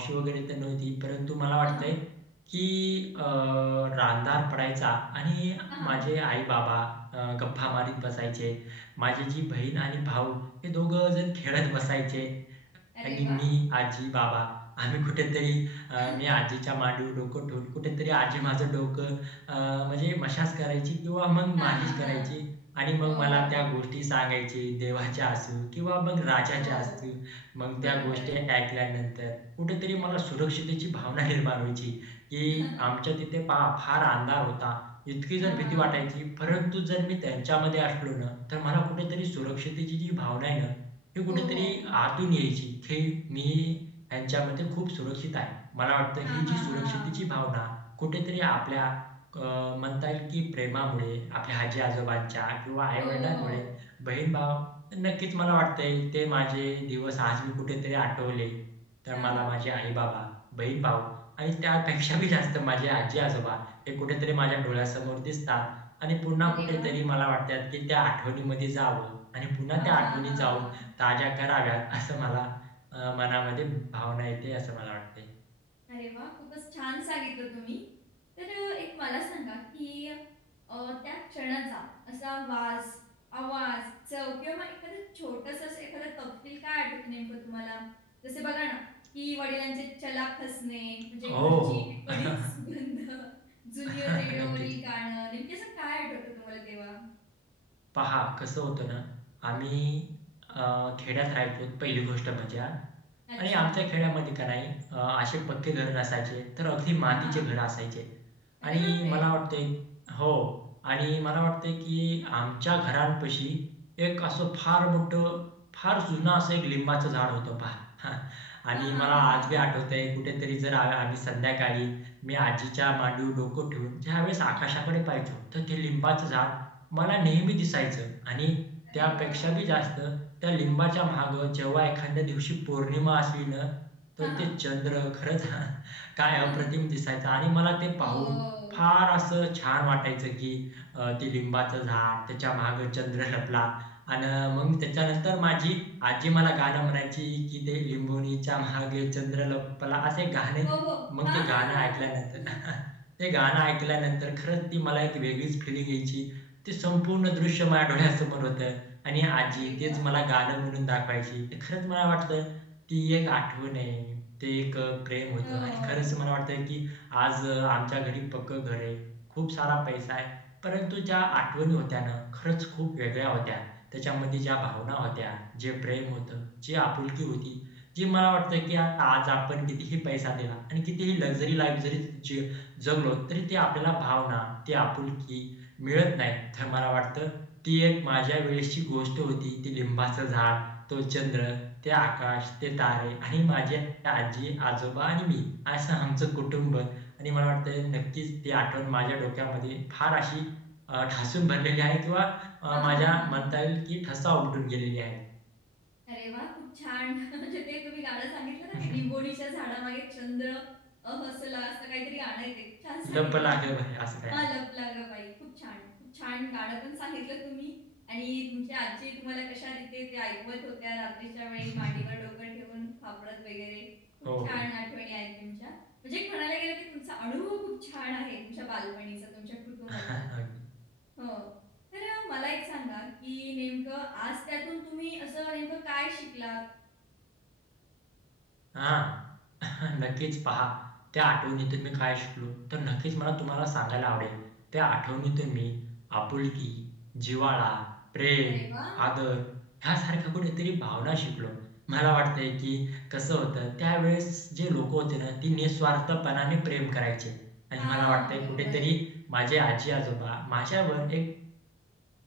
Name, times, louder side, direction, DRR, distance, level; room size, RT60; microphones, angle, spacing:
voice 1, 0.0-2.0 2.5-10.4 10.6-12.3 13.0-14.5 14.8-22.4 22.7-29.3 29.6-34.8 35.1-40.7 41.2-43.8 44.1-47.7 48.0-48.9 49.3-53.6 54.0-54.6 54.9-58.5 59.0-61.0 61.4-63.6 63.9-65.6 66.0-72.5 72.9-75.2 91.2-91.8 92.1-92.5 93.9-94.5 97.9-99.0 99.4-100.0 100.5-102.7 103.4-108.1 108.6-109.7 110.1-110.5 110.8-113.6 114.0-115.4 115.7-121.9 122.2-126.5 126.9-128.6 128.9-130.1 130.4-133.7 134.2-138.3 138.7-143.7 144.1-150.7 151.1-152.8 153.2-158.8 159.0-162.5 162.9-169.0 169.4-170.3 170.6-173.6 173.9-177.6 178.0-185.5 185.8-187.3 187.6-190.6 190.9-200.4 200.9-205.2 208.7-209.0 213.0-214.3 221.8-222.0 224.2-224.6 229.9-230.6 238.7-239.1 239.6-240.7 241.1-244.3 244.7-245.7 246.1-246.8 247.1-247.8 248.1-248.7 249.0-249.4 249.8-251.5 251.9-257.3 257.7-259.0 259.3-261.2, right 3 dB, 65° right, 3 dB, 0.5 m, -29 dB
voice 2, 5.7-6.0 12.9-13.5 16.0-16.3 21.6-22.3 23.0-23.6 26.6-27.0 27.8-28.3 32.5-32.9 35.4-36.0 41.3-41.8 46.2-47.2 53.0-53.7 59.1-59.5 66.4-67.0 69.7-70.8 75.9-77.8 78.4-80.2 80.7-83.0 83.3-87.8 88.2-88.8 89.1-91.8 92.1-93.3 93.6-97.0 103.3-103.8 107.0-107.5 108.6-109.3 118.7-119.6 128.9-129.6 134.2-134.5 136.4-136.7 138.0-138.8 150.6-152.1 152.3-152.6 159.5-160.1 165.4-166.1 202.7-203.5 206.1-210.6 211.0-213.7 214.3-215.8 216.1-217.7 218.1-223.8 224.4-225.7 226.0-230.2 231.2-231.5 231.9-236.6 248.4-249.0 257.8-258.9, left 1 dB, 35° left, -8 dB, 0.7 m, -37 dB
3.1 x 2.1 x 3.3 m, 0.68 s
head